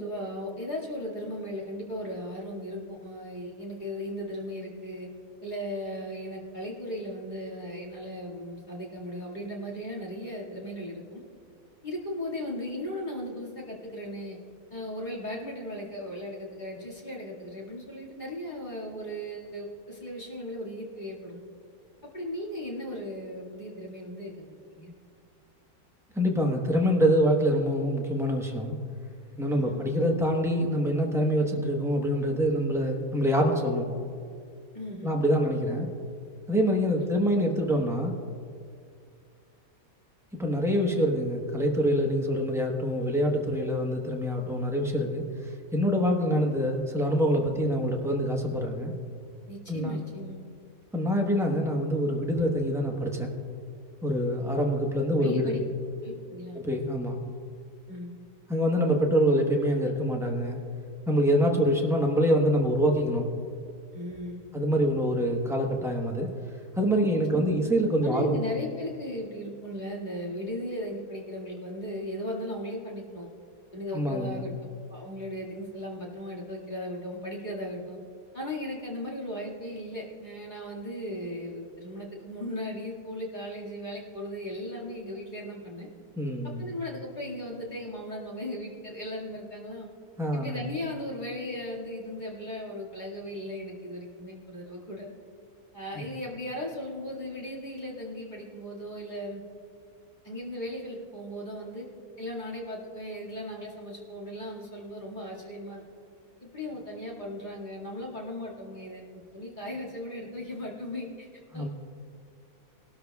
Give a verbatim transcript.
ஏதாச்சும் ஒரு திறமை மேல கண்டிப்பா ஒரு ஆர்வம் இருக்கும். அ எனக்கு இந்த திறமை இருக்கு. இல்ல எனக்கு கலைத்துறையில வந்து என்னால சாதிக்க முடியும் அப்படின்ற மாதிரியான நெறைய திறமைகள் இருக்கும். இருக்கும்போதே வந்து இன்னொன்னு நான் வந்து புதுசா கத்துக்கிறேனே, அ ஒருவேளை பேட்மிண்டன் விளைக்க விளையாட கத்துக்கிறேன், செஸ் விளையாட கத்துக்கிறேன் அப்படின்னு சொல்லிட்டு நெறைய ஒரு சில விஷயங்கள் மேல ஒரு ஈர்ப்பு ஏற்படும். அப்படி நீங்க என்ன ஒரு புதிய திறமைய வந்து கத்துக்கிட்டீங்க? கண்டிப்பாங்க. திறமைன்றது வாழ்க்கையில ரொம்ப ரொம்ப முக்கியமான விஷயம். ஏன்னா நம்ம படிக்கிறத தாண்டி நம்ம என்ன திறமை வச்சுட்டுருக்கோம் அப்படின்றது நம்மள நம்மள யாருன்னு சொல்லும். நான் ம்ஹ்ம். அப்படிதான் நினைக்கிறேன். அதே மாரிங்க அந்த திறமைன்னு எடுத்துக்கிட்டோம்னா, இப்ப நெறைய விஷயம் இருக்குங்க. கலைத்துறையில நீங்க சொல்ற மாரி ஆகட்டும், விளையாட்டு துறையில வந்து திறமையாகட்டும், நெறைய விஷயம் இருக்கு. என்னோட வாழ்க்கையில நடந்த சில அனுபவங்கள பத்தி நான் உங்கள்ட்ட பகிர்ந்துக்க ஆசைப்படுறேங்க. நிச்சயமா, நான் நிச்சயமா. இப்ப நான் எப்படின்னாங்க, நான் வந்து ஒரு விடுதில தங்கி தான் நான் படிச்சேன். ஒரு ஆறாம் வகுப்புலேருந்து ஒரு பள்ளி விடுதி. படிப்பு படிப்பீங்களா? அப்பயே ஆமா. ம். அங்க வந்து நம்ம பெற்றோர்கள் எப்பயுமே அங்க இருக்க மாட்டாங்க. நம்மளுக்கு எதனாச்சும் ஒரு விஷயம்னா நம்மளே வந்து நம்ம உருவாக்கிக்கணும். ம். அது மாரி உள்ள ஒரு காலகட்டாயம் அது. அது மாரிங்க எனக்கு வந்து இசையில கொஞ்சம் ஆனா இது ஆர்வம். நெறைய பேருக்கு இப்படி இருக்கும்ல. இந்த விடுதியில தங்கி படிக்கிறவங்களுக்கு வந்து எதுவா இருந்தாலும் அவங்களே பண்ணிக்கணும். துணி ஆமாங்க. துவைக்கிறதாகட்டும், அவங்களுடைய திங்ஸ் எல்லாம் பத்திரமா எடுத்து வைக்கிறதாகட்டும், படிக்கிறதாகட்டும். ஆனா எனக்கு அந்த மாரி ஒரு வாய்ப்பே இல்ல. அ நான் வந்து திருமணத்துக்கு முன்னாடி ஸ்கூலு, காலேஜ், வேலைக்கு போறது எல்லாமே எங்க வீட்லயே தான் பண்ணேன். அப்புறம் ம். திருமணத்துக்கு அப்புறம் இங்க வந்துட்டேன். எங்க மாமனார், மாமியார், எங்க வீட்டுக்காரர் எல்லாருமே இருக்காங்களா. ஆ. இப்படி தனியா வந்து ஒரு வேலைய வந்து இருந்து அப்படிலாம் ஒரு பழகவே இல்ல எனக்கு இதுவரைக்குமே ஒரு தடவ கூட. ஆ இது அப்படி யாராவது சொல்லும்போது, விடுதியில தங்கி படிக்கும்போதோ, இல்ல அங்கேருந்து வேலைகளுக்கு போம்போதோ வந்து, "எல்லாம் நானே பார்த்துக்குவேன். இதெல்லாம் நாங்களே சமைச்சுப்போம்." அப்படிலாம் வந்து சொல்லும்போது ரொம்ப ஆச்சரியமா இருக்கும். எப்படி அவங்க தனியா பண்றாங்க? நம்மலாம் பண்ண மாட்டோமே! இது துணி காய வச்சா கூட எடுத்து வைக்க மாட்டோமே! ஆம்.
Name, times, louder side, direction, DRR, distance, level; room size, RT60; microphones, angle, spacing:
voice 1, 0.0-5.1 5.4-11.2 11.8-14.4 14.7-21.4 22.1-24.3 24.7-24.9 29.5-29.8 34.7-35.2 37.0-37.3 49.5-50.4 55.2-55.6 56.0-56.6 57.9-58.1 63.9-64.5 67.4-67.6 68.0-73.3 73.7-74.5 74.9-78.0 78.3-85.9 86.6-89.9 90.3-95.1 95.7-99.4 100.2-101.8 102.2-105.8 106.4-111.3 111.5-111.7, left 1 dB, 30° left, -5 dB, 2.2 m, -37 dB
voice 2, 26.1-28.8 29.4-33.9 35.0-35.9 36.5-38.1 40.4-48.9 49.7-50.0 50.9-53.3 54.0-55.5 56.5-57.2 58.5-60.6 61.1-63.3 64.5-66.3 66.8-68.4 73.9-74.5 86.2-86.6 90.2-90.6 95.9-96.1 111.5-111.7, equal, ahead, 1 dB, 0.9 m, -25 dB
20.5 x 12.5 x 2.3 m, 2.3 s
omnidirectional pair, 1.5 m